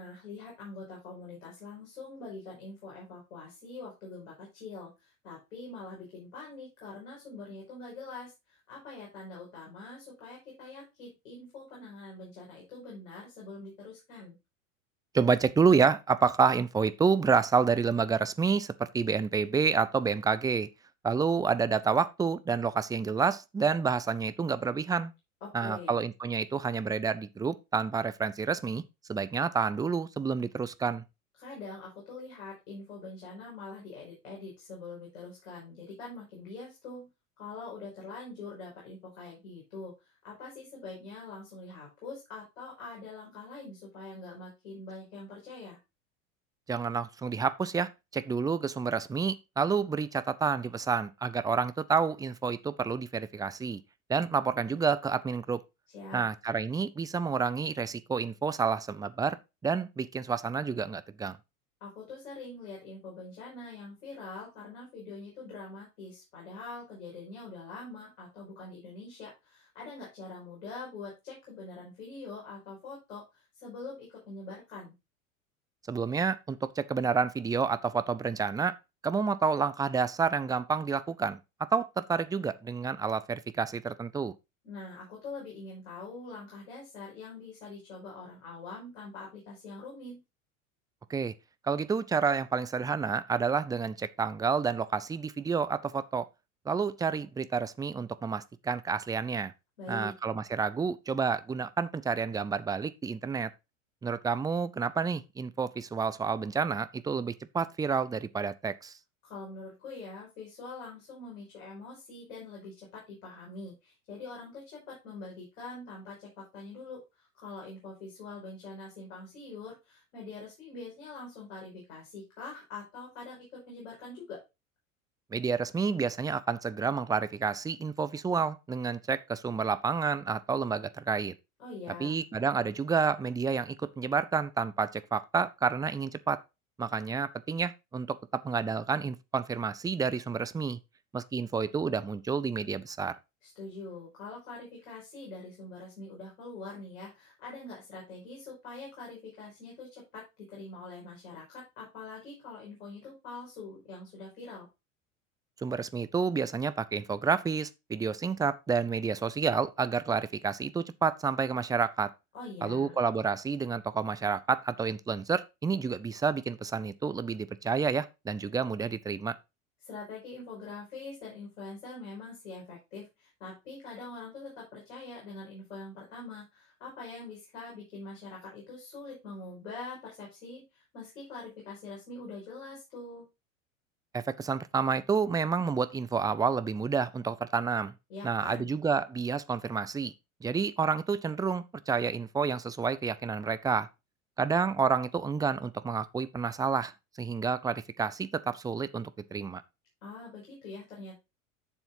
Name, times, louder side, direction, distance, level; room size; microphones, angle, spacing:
voice 1, 0.0-14.4 25.4-26.0 31.4-37.1 37.4-45.8 55.9-56.2 61.8-74.9 84.6-90.2 99.8-100.1 109.2-124.4 131.6-132.2 143.4-154.7 162.3-163.0 169.8-183.3 188.1-188.7 200.0-201.1, left 3 dB, 65° left, 5.7 m, -44 dB
voice 2, 15.1-20.7 21.0-25.1 25.5-28.8 29.1-31.0 46.7-53.8 54.1-55.6 56.1-61.4 75.9-78.8 79.0-81.4 81.7-84.3 91.1-91.3 91.7-96.3 96.7-99.5 99.9-103.5 104.0-108.9 125.3-131.3 132.0-136.4 136.8-140.8 141.1-143.1 155.6-162.1 162.6-169.3 184.1-187.9 188.2-190.1 190.4-193.9 194.4-199.6, right 5 dB, 10° right, 0.5 m, -29 dB
12.0 x 7.1 x 2.7 m
figure-of-eight pair, 85°, 41 cm